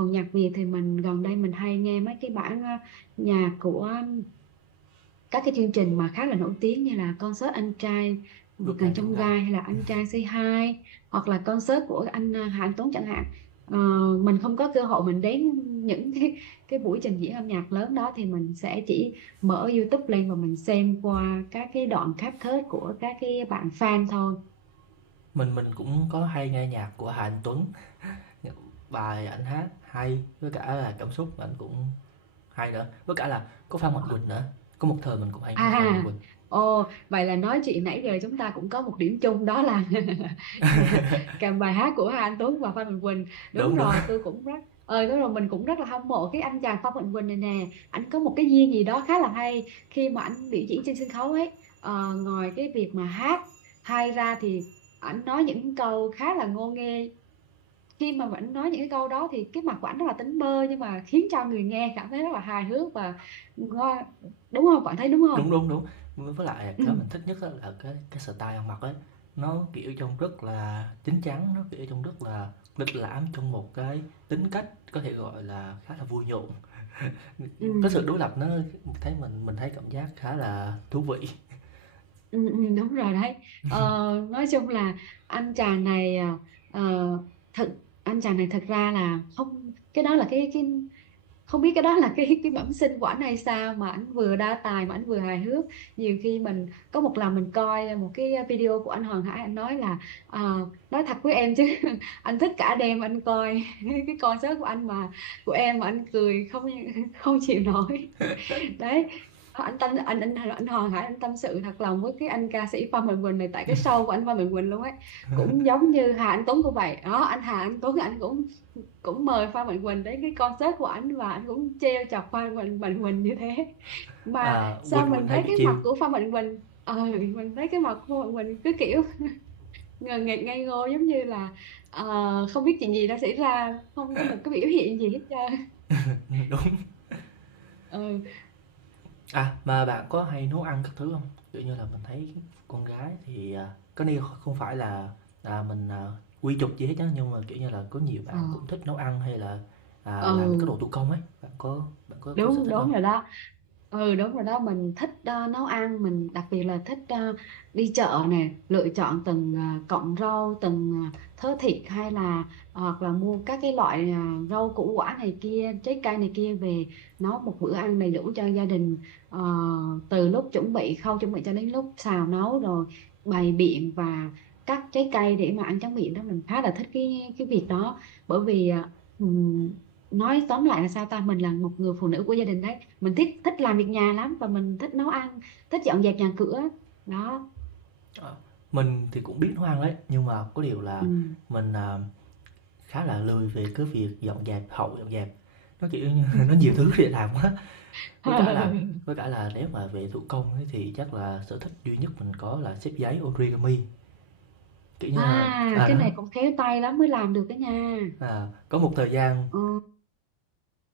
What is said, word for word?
Nhạc Việt thì mình gần đây mình hay nghe mấy cái bản ờ, nhạc của um, các cái chương trình mà khá là nổi tiếng như là concert anh trai vượt Vượt ngàn ngàn chông chông gai, gai hay là anh trai Say Hi, hoặc là concert của anh à, Hà Anh Tuấn chẳng hạn. Ờ, mình không có cơ hội mình đến những cái cái buổi trình diễn âm nhạc lớn đó, thì mình sẽ chỉ mở YouTube lên và mình xem qua các cái đoạn cắt của các cái bạn fan thôi. Mình mình cũng có hay nghe nhạc của Hà Anh Tuấn. Bài ảnh hát hay, với cả là cảm xúc ảnh cũng hay nữa. Với cả là có Phan Mạnh Quỳnh nữa. Có một thời mình cũng hay nghe Phan Mạnh À, Quỳnh. ồ, vậy là nói chuyện nãy giờ chúng ta cũng có một điểm chung, đó là cả bài hát của Hà Anh Tuấn và Phan Mạnh Quỳnh. Đúng Đúng đúng. rồi, tôi cũng rất ờ đúng rồi, mình cũng rất là hâm mộ cái anh chàng Phan Mạnh Quỳnh này nè. Anh có một cái duyên gì đó khá là hay khi mà anh biểu diễn trên sân khấu ấy. Ờ, ngoài cái việc mà hát hay ra thì anh nói những câu khá là ngô nghê. Khi mà vẫn nói những cái câu đó thì cái mặt của ảnh rất là tính bơ, nhưng mà khiến cho người nghe cảm thấy rất là hài hước và ngon. Đúng không, bạn thấy đúng không? Đúng đúng đúng. Với lại Ừ. cái mình thích nhất á là cái cái style ăn mặc ấy. Nó kiểu trông rất là chín chắn, nó kiểu trông rất là lịch lãm trong một cái tính cách có thể gọi là khá là vui nhộn. Ừ. Cái sự đối lập nó thấy mình mình thấy cảm giác khá là thú vị. Ừ, ừ, đúng rồi đấy. Ờ, nói chung là anh chàng này à, ờ, thật anh chàng này thật ra là không, cái đó là cái cái không biết cái đó là cái cái bẩm sinh của ảnh hay sao, mà ảnh vừa đa tài mà ảnh vừa hài hước. Nhiều khi mình có một lần mình coi một cái video của anh Hoàng Hải, anh nói là ờ, nói thật với em chứ anh thích cả đêm anh coi cái concert của anh mà của em mà anh cười không không chịu nổi. Đấy, anh tâm anh anh anh Hoàng Hải anh tâm sự thật lòng với cái anh ca sĩ Phan Mạnh Quỳnh này tại cái show của anh Phan Mạnh Quỳnh luôn ấy, cũng giống như Hà Anh Tuấn cũng vậy đó. Anh Hà Anh Tuấn anh cũng cũng mời Phan Mạnh Quỳnh đến cái concert của anh và anh cũng trêu chọc Phan Mạnh Mạnh Quỳnh như thế. Mà À, sao Quỳnh mình Quỳnh hay thấy bị cái mặt chiêu. của Phan Mạnh Quỳnh ờ mình thấy cái mặt của Phan Mạnh Quỳnh cứ kiểu ngờ nghệch ngây ngô, giống như là ờ, không biết chuyện gì đã xảy ra, không có một cái biểu hiện gì hết trơn. Đúng. Ừ. À mà bạn có hay nấu ăn các thứ không? Kiểu như là mình thấy con gái thì à, có đi không phải là à, mình à, quy chụp gì hết á, nhưng mà kiểu như là có nhiều Ờ. bạn cũng thích nấu ăn hay là à, làm cái Ừ, đồ thủ công ấy. Bạn có bạn có có sở đúng thích đúng không? rồi đó. Ừ, đúng rồi đó, mình thích ờ, nấu ăn, mình đặc biệt là thích ờ, đi chợ nè, lựa chọn từng ờ, cọng rau, từng ờ, thớ thịt, hay là hoặc là mua các cái loại ờ, rau củ quả này kia, trái cây này kia về nấu một bữa ăn đầy đủ cho gia đình. Ờ, từ lúc chuẩn bị khâu chuẩn bị cho đến lúc xào nấu rồi bày biện và cắt trái cây để mà ăn tráng miệng đó, mình khá là thích cái cái việc đó. Bởi vì ờ, ừm, nói tóm lại là sao ta, mình là một người phụ nữ của gia đình đấy, mình thích thích làm việc nhà lắm và mình thích nấu ăn, thích dọn dẹp nhà cửa đó. Ờ, Mình thì cũng biết nấu ăn đấy, nhưng mà có điều là Ừ. mình à, khá là lười về cái việc dọn dẹp, hậu dọn dẹp. Nó kiểu như nó nhiều thứ để làm quá. Với cả là với cả là nếu mà về thủ công ấy, thì chắc là sở thích duy nhất mình có là xếp giấy origami. Kiểu như là À, à cái đó. này cũng khéo tay lắm mới làm được đó nha. À, có một thời gian Ừ.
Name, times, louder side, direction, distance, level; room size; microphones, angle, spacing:
voice 1, 0.0-4.3 5.3-13.3 13.7-24.4 35.6-36.1 36.5-41.0 41.4-44.6 44.9-51.5 51.8-53.4 53.8-54.7 55.0-57.1 58.0-65.4 66.8-67.1 77.6-78.0 82.3-86.4 86.7-87.3 87.5-87.8 88.1-90.8 91.5-108.1 108.4-109.3 109.5-118.5 118.8-124.6 124.9-126.6 126.9-129.4 130.0-135.6 137.9-138.4 148.3-148.6 150.2-150.7 152.4-153.5 153.9-174.3 174.7-178.9 179.2-179.8 180.1-186.7 187.1-187.5 191.0-191.4 196.3-196.7 198.0-199.0 205.2-208.1 209.5-209.8, right 11 dB, 75° right, 1.3 m, -26 dB
voice 2, 8.6-9.3 9.7-10.0 25.3-28.5 28.9-31.9 32.6-33.4 33.7-34.5 34.8-36.1 40.5-41.4 43.5-44.2 65.3-69.0 69.4-72.5 72.8-74.0 74.3-74.7 74.9-81.3 83.6-83.9 108.2-108.7 113.7-114.0 115.3-115.6 123.9-124.0 124.4-125.8 134.1-134.4 135.9-136.8 137.1-137.2 139.3-143.7 144.0-145.1 145.4-146.1 146.4-149.6 150.1-152.9 188.1-188.4 188.7-191.1 191.5-192.1 192.9-195.3 195.8-197.9 198.3-198.7 199.1-203.8 205.0-206.1 208.2-209.5, right 5 dB, 35° right, 0.9 m, -28 dB
12.0 x 5.1 x 6.7 m
omnidirectional pair, 2.2 m